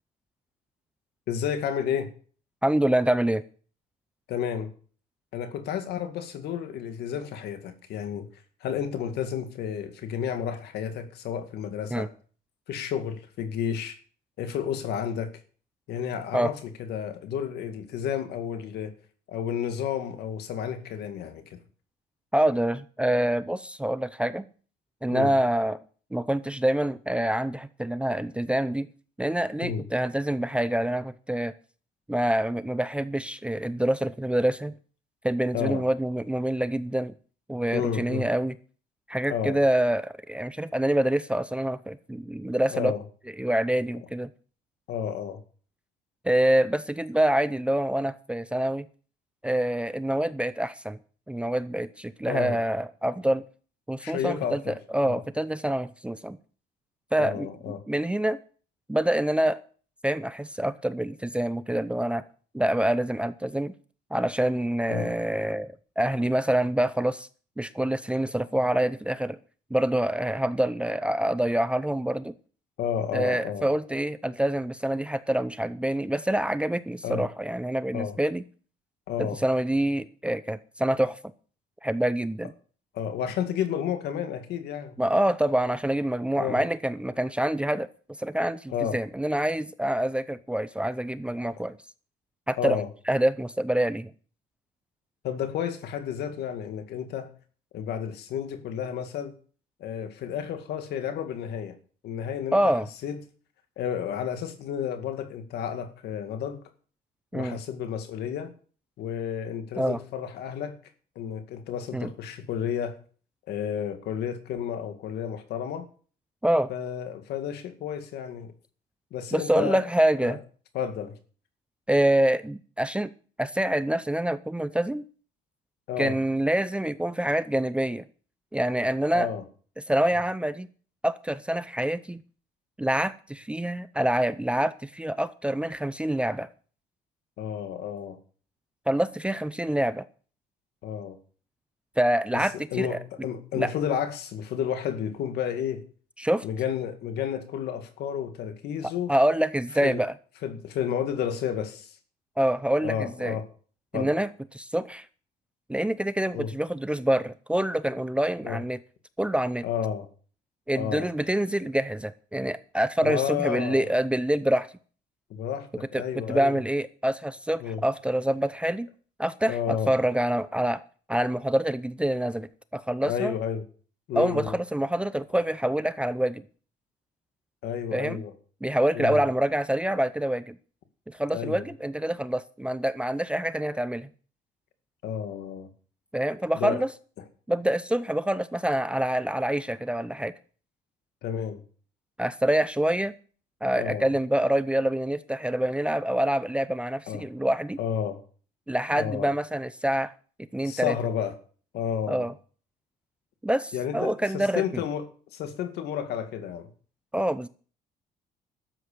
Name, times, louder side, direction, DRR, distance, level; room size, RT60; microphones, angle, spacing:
voice 1, 1.3-2.1 4.3-4.7 5.3-8.3 8.6-12.1 12.7-14.0 14.4-15.3 15.9-18.9 19.3-21.6 25.1-25.3 29.6-29.8 35.5-35.8 37.7-38.3 39.3-39.6 42.7-43.0 44.9-45.4 52.3-52.6 54.0-54.8 55.0-55.2 57.2-57.8 64.9-65.1 72.8-73.7 77.0-77.2 77.9-78.2 79.1-79.4 82.9-85.0 86.4-86.6 88.7-89.0 92.6-92.9 95.2-97.3 97.7-99.3 99.8-101.8 102.0-102.7 103.0-103.2 103.8-106.6 107.3-108.5 109.0-110.8 111.2-113.0 113.5-115.9 116.7-118.5 119.1-119.9 120.2-120.4 120.7-121.1 125.9-126.2 129.1-129.4 137.4-138.2 140.8-141.2 142.3-145.8 146.4-149.1 149.8-150.0 150.4-152.0 152.8-153.4 153.9-154.1 156.3-156.5 158.4-158.6 159.6-160.1 160.8-161.1 163.0-163.9 165.3-166.6 167.6-167.8 169.5-169.9 173.0-173.6 174.1-174.6 177.6-178.3 178.9-179.3 181.3-181.7 185.0-185.7 186.5-186.8 187.2-187.3 191.2-191.6 193.8-194.1 197.1-197.3 197.8-198.2 198.9-199.3 200.6-201.3 201.7-202.3 203.7-206.7, left 8 dB, 75° left, 8 dB, 2.2 m, -31 dB
voice 2, 2.6-3.4 11.9-12.1 16.3-16.5 22.3-24.5 25.0-25.8 26.1-28.9 29.2-31.5 32.1-34.7 35.2-37.1 37.5-38.6 39.1-42.9 43.4-44.3 46.2-48.9 49.4-51.0 51.3-53.4 53.9-56.4 57.1-58.4 58.9-59.6 60.0-62.2 62.5-63.7 64.1-67.3 67.6-69.4 69.7-72.3 73.1-78.4 79.2-81.2 81.8-82.5 85.0-87.9 88.2-91.8 92.5-92.8 93.1-94.1 102.5-102.9 107.3-107.6 109.8-110.0 111.9-112.1 116.4-116.7 119.3-120.4 121.9-123.1 123.4-125.0 126.0-128.0 128.5-129.3 129.9-130.7 131.0-132.2 132.8-136.5 138.9-140.0 142.0-143.0 143.6-143.7 146.2-146.4 149.1-150.1 152.4-153.4 153.9-155.0 155.7-158.8 159.2-159.6 160.7-164.7 165.9-168.9 169.2-170.8 171.1-173.3 174.1-176.4 177.9-178.2 178.6-180.6 181.1-184.1 186.1-186.9 187.5-190.3 192.2-193.1 193.6-197.8 198.7-200.1 200.5-201.0 202.1-202.3 203.4-204.8 207.1-207.5, right 1 dB, 5° right, 14 dB, 0.6 m, -26 dB
12.5 x 8.1 x 6.8 m, 0.41 s
cardioid pair, 110°, 17 cm